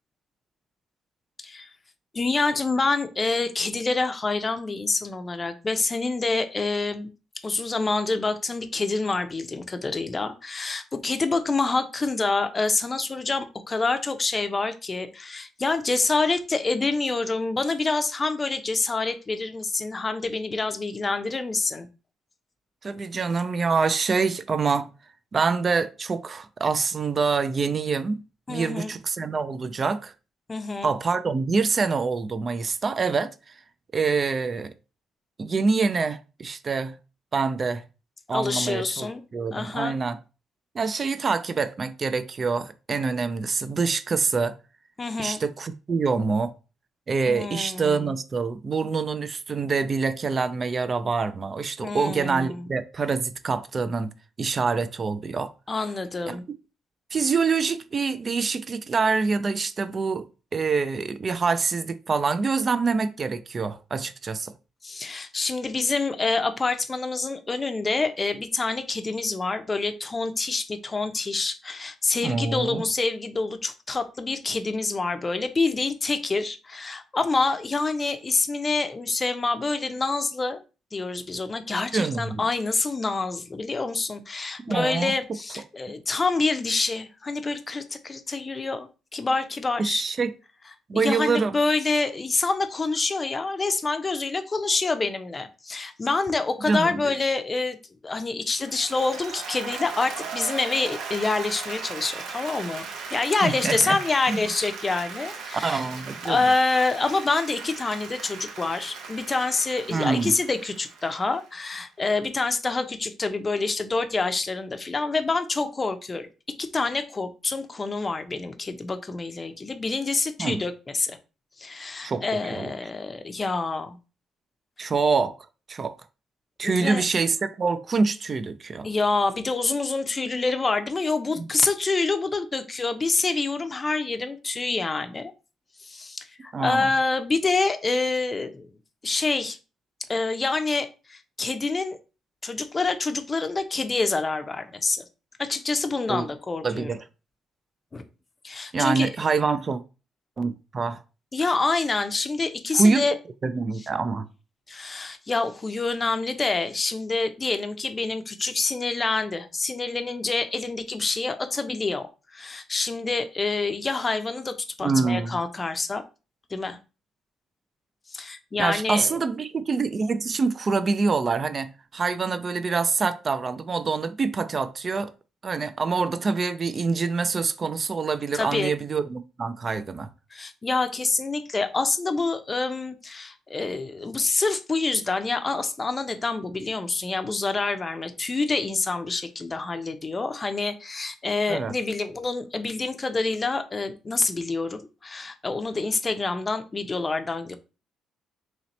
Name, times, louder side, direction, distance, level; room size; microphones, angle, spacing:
voice 1, 2.1-7.1 7.4-21.9 28.5-28.9 30.5-30.9 38.3-39.2 39.5-40.0 45.0-45.4 47.3-48.1 51.8-52.7 55.7-56.4 64.8-80.6 80.9-90.0 90.9-97.8 98.0-105.9 106.2-116.3 116.6-121.2 121.6-124.0 126.6-127.0 128.8-135.3 135.8-138.7 139.0-139.6 140.1-142.0 142.4-145.0 145.4-146.9 147.9-148.0 148.4-149.1 151.3-153.1 154.7-166.0 166.5-166.8 168.1-169.2 178.3-178.7 180.3-197.6, left 3 dB, 30° left, 0.5 m, -27 dB
voice 2, 22.8-24.9 25.3-28.2 28.5-30.1 30.8-33.6 33.9-34.7 35.4-37.0 37.3-37.8 38.3-40.2 40.7-44.5 45.2-46.5 47.1-54.1 54.4-55.5 56.3-56.4 57.1-60.3 60.5-64.5 72.2-72.9 81.9-82.4 84.7-85.2 89.8-90.3 90.9-91.6 96.7-97.0 103.4-104.0 104.3-104.4 105.6-106.4 109.9-110.3 120.4-120.6 122.0-122.7 124.8-125.4 125.7-126.0 126.6-128.9 131.4-131.5 136.5-136.9 146.1-146.3 146.6-147.0 148.7-149.8 150.4-151.0 152.7-153.0 153.4-154.3 164.8-165.4 168.6-175.1 175.4-180.1 191.5-191.7, right 4 dB, 40° right, 0.4 m, -25 dB
Applause, 98.5-111.7, right 5 dB, 90° right, 0.8 m, -38 dB
3.0 x 2.9 x 4.1 m
cardioid pair, 90°, 0 cm